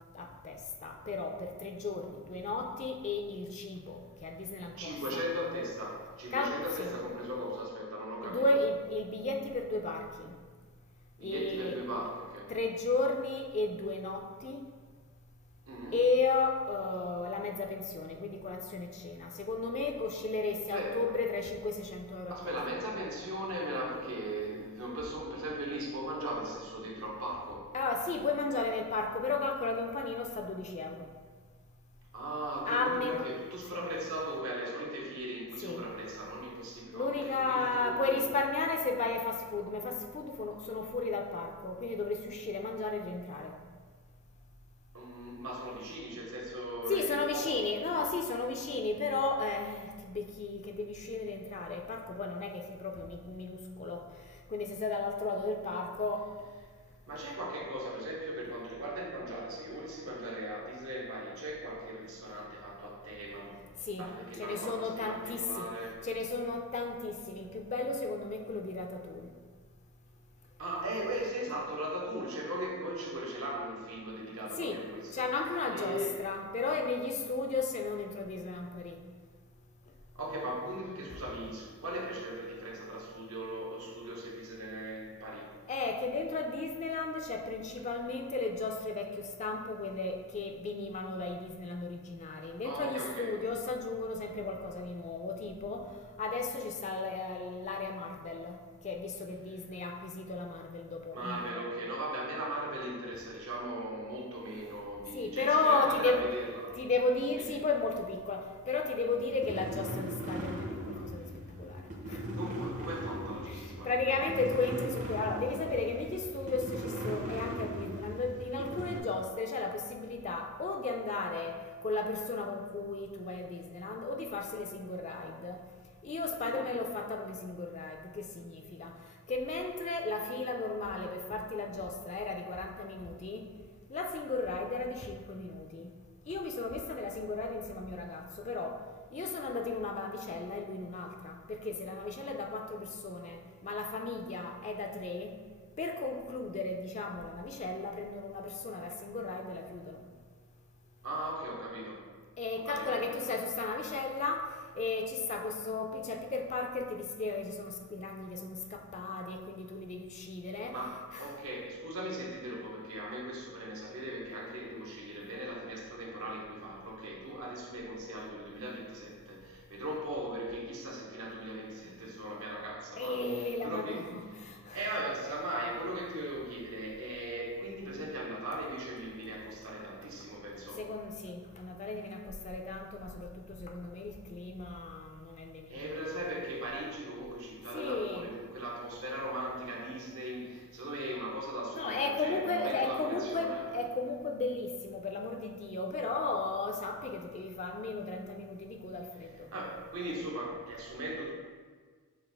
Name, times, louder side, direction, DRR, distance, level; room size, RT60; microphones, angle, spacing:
voice 1, 0.1-5.2 6.3-6.5 6.8-6.9 8.2-10.3 11.2-11.8 12.5-14.7 15.9-22.5 27.7-31.0 32.7-33.2 33.7-33.8 35.6-35.8 36.9-43.5 46.9-54.0 54.5-56.3 63.9-64.1 64.4-65.6 66.0-69.3 74.6-74.8 75.1-79.0 85.7-95.9 96.2-98.6 98.8-101.6 105.1-106.2 106.8-111.3 111.6-111.8 112.1-112.2 113.5-121.6 121.8-125.6 126.0-128.9 129.3-133.4 133.9-135.9 136.3-138.8 139.1-145.3 145.8-150.0 152.4-154.4 154.7-160.7 161.1-161.3 173.0-174.8 180.8-186.0 187.7-188.3 191.7-199.5, left 3 dB, 30° left, 3 dB, 0.3 m, -34 dB
voice 2, 4.7-8.6 11.2-12.5 15.7-16.0 20.7-20.9 22.3-27.7 32.1-38.3 44.9-47.7 57.1-63.6 64.0-66.0 70.6-75.3 75.7-76.2 80.1-85.5 92.4-93.4 101.1-106.7 107.4-107.5 112.3-114.2 126.4-126.6 151.0-152.0 152.6-153.3 160.5-174.0 174.7-180.8 185.7-193.7 199.5-201.3, right 1 dB, 70° right, -2 dB, 0.9 m, -39 dB
sound 1, 109.1-119.0, equal, 35° right, 0.6 m, -39 dB
6.0 x 2.4 x 3.4 m, 1.5 s
head